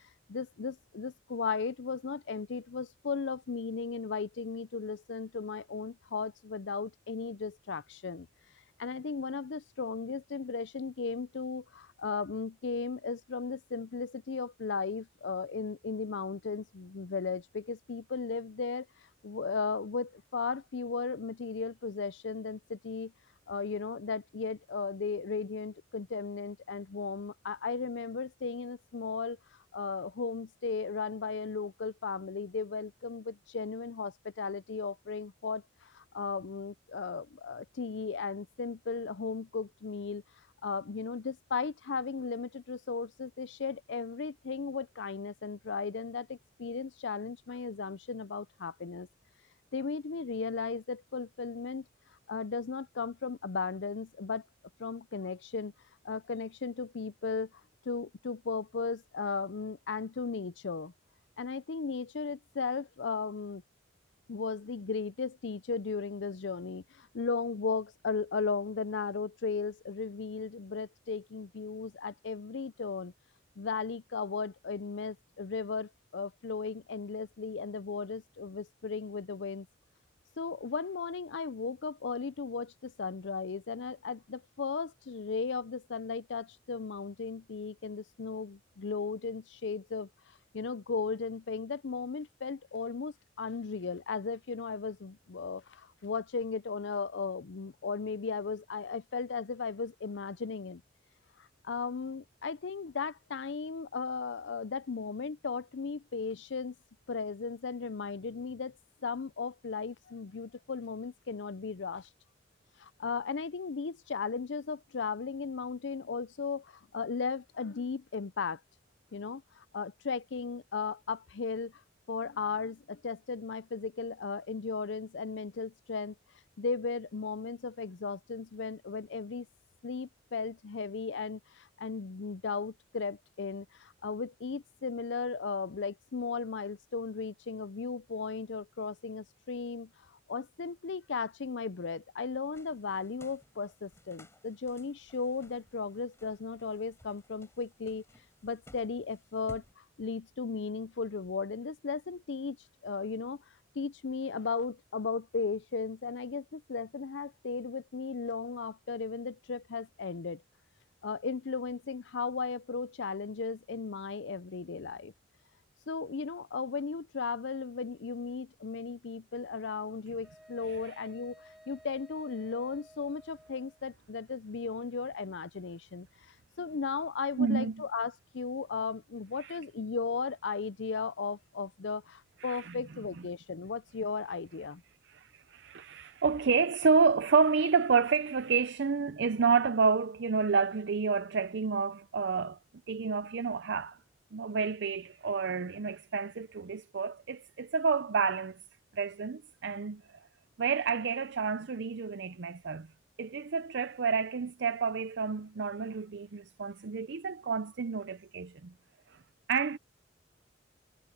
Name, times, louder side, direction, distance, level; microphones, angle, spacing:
voice 1, 0.3-8.3 8.8-18.9 19.2-23.1 23.5-29.4 29.7-40.2 40.6-49.1 49.7-51.8 52.3-54.5 54.8-55.7 56.0-57.5 57.8-60.9 61.4-63.6 64.3-73.1 73.6-79.7 80.4-90.1 90.5-100.8 101.6-106.7 107.1-108.8 109.0-112.1 112.8-118.6 119.1-121.8 122.1-126.1 126.6-129.5 129.8-139.9 140.3-148.0 148.4-152.6 152.8-153.4 153.8-160.4 161.0-165.1 165.9-176.1 176.6-184.8, left 5 dB, 70° left, 0.5 m, -36 dB
sound 1, 142.5-149.7, left 1 dB, 15° left, 7.1 m, -58 dB
Wind instrument woodwind instrument, 170.2-173.8, equal, ahead, 2.9 m, -57 dB
voice 2, 177.4-177.8 179.4-179.6 182.4-182.8 185.1-192.6 192.9-194.0 194.3-198.6 198.9-200.0 200.6-202.9 203.2-208.7 209.5-209.8, right 5 dB, 65° right, 0.6 m, -29 dB
head